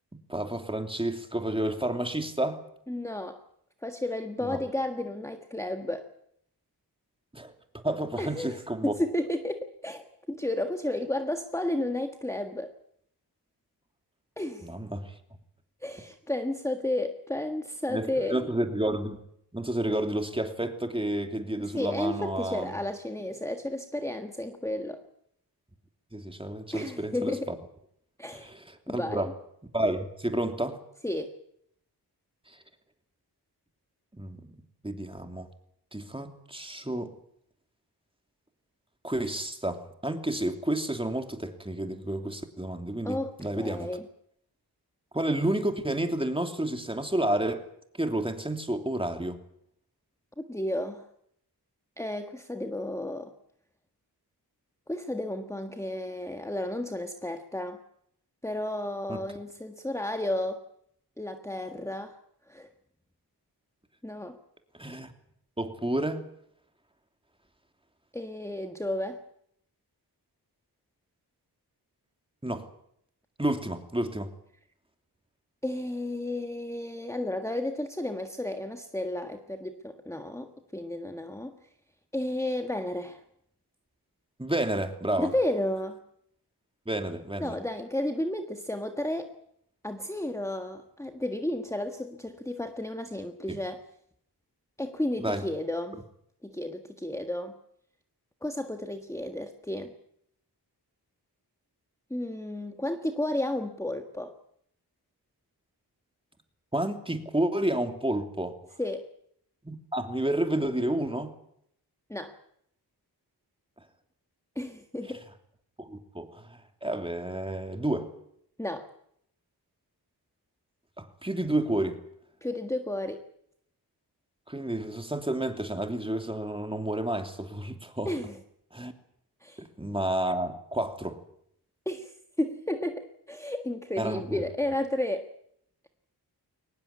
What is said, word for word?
Papa Francesco faceva il farmacista? No, faceva il No. bodyguard in un nightclub. Papa Francesco Sì, Boh. ti giuro, faceva il guardaspalle in un nightclub. Mamma mia. Pensate, pensate. Non so se ricordi, non so se ricordi lo schiaffetto che, che diede Sì, sulla e mano infatti c'era a... alla cinese, c'è l'esperienza in quello. Sì, sì, c'è c'è l'esperienza alle spalle. Vai. Allora, vai, sei pronta? Sì, Mm, vediamo. Ti faccio questa, anche se queste sono molto tecniche, di- queste domande, quindi ok. dai, vediamo. Qual è l'unico pianeta del nostro sistema solare che ruota in senso orario? Oddio, eh, questa devo... Questa devo un po' anche... Allora, non sono esperta, però Ok. in senso orario la Terra, no, Oppure e Giove. no. L'ultima, l'ultima. E allora, ti avevo detto il Sole, ma il Sole è una stella e per di più no, quindi non ho. E Venere, Venere, brava. davvero? Venere, No, Venere. dai, incredibilmente siamo tre a zero. Devi vincere, adesso cerco di fartene una semplice. E quindi ti Dai. chiedo, ti chiedo, ti chiedo, cosa potrei chiederti? Mm, quanti cuori ha un polpo? Quanti cuori ha un polpo? Sì, Ah, mi verrebbe da dire uno? no. Polpo. E vabbè, due. No, Ha più di due cuori. più di due cuori. Quindi sostanzialmente c'è una vita, cioè, questo non, non muore mai sto polpo. Ma quattro. Erano due. Incredibile, era tre.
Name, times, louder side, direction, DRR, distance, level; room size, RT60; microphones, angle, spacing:
voice 1, 0.3-2.6 4.4-4.6 7.3-7.5 7.8-8.9 14.6-15.1 17.9-19.2 19.5-22.8 26.1-27.6 28.3-29.3 29.7-30.8 32.5-32.6 34.1-34.6 34.8-35.5 35.9-37.1 39.0-43.9 45.1-47.6 47.9-49.4 59.1-59.2 64.8-65.1 65.6-66.2 72.4-72.7 73.4-74.3 84.4-85.3 86.9-87.6 93.5-93.6 95.2-95.4 106.7-108.5 109.6-111.4 115.8-118.1 121.0-122.0 124.5-128.1 128.7-128.9 129.6-131.2 134.0-134.4, right 1 dB, 15° right, 6 dB, 2.9 m, -30 dB
voice 2, 2.9-3.4 3.8-6.1 8.2-12.7 14.4-14.7 15.8-18.4 21.7-25.0 26.7-27.5 28.2-28.5 28.9-29.3 31.0-31.3 43.0-44.1 50.4-51.1 52.0-53.3 54.9-57.8 58.4-60.6 61.2-62.2 62.5-62.7 64.0-64.4 68.1-69.2 75.6-81.6 82.1-83.2 85.2-86.0 87.4-89.3 89.8-93.8 94.8-96.0 96.4-97.6 98.4-99.9 102.1-104.3 108.8-109.1 112.1-112.4 114.6-115.2 118.6-118.9 122.4-123.2 128.1-128.4 129.4-129.6 131.9-135.3, left 1 dB, 5° left, 6 dB, 1.6 m, -32 dB
23.0 x 19.5 x 8.4 m, 0.71 s
wide cardioid pair, 90°, 39 cm